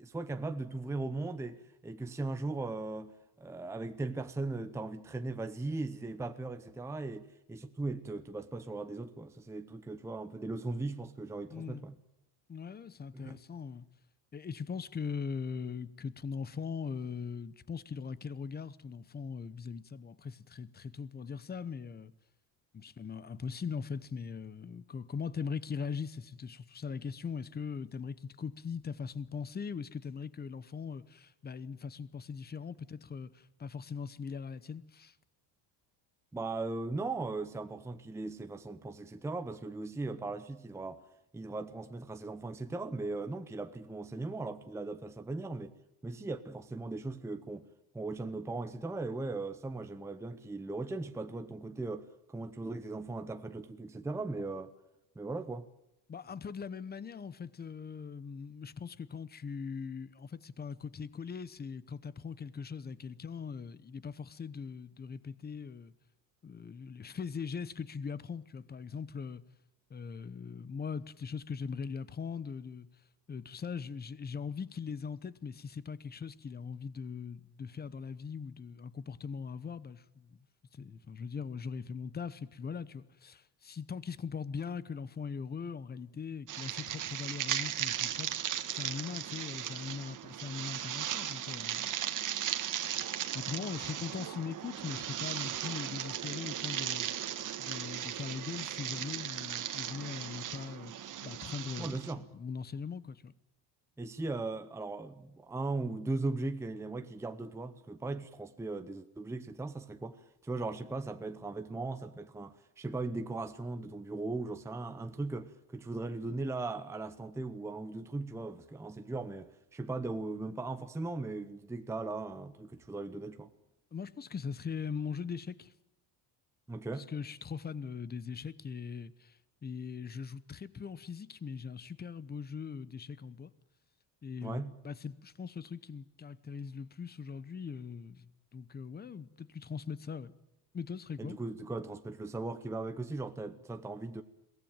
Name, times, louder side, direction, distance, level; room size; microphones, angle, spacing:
voice 1, 0.0-12.0 13.1-13.4 36.3-41.0 41.3-45.7 46.0-47.7 47.9-54.7 55.2-55.7 101.8-102.3 104.0-123.5 126.7-127.1 134.4-134.8 141.2-144.2, right 3 dB, 5° right, 0.8 m, -38 dB
voice 2, 11.5-11.9 12.5-13.9 14.3-22.1 22.7-35.1 56.1-65.9 66.4-69.4 69.9-72.9 73.3-80.4 80.7-91.9 93.3-97.1 97.6-101.0 101.2-103.3 123.9-125.7 127.0-133.5 134.2-140.3 140.7-141.4, left 6 dB, 20° left, 0.9 m, -41 dB
sound 1, 86.5-102.1, right 10 dB, 45° right, 1.6 m, -37 dB
22.5 x 17.5 x 9.0 m
cardioid pair, 120°, 44 cm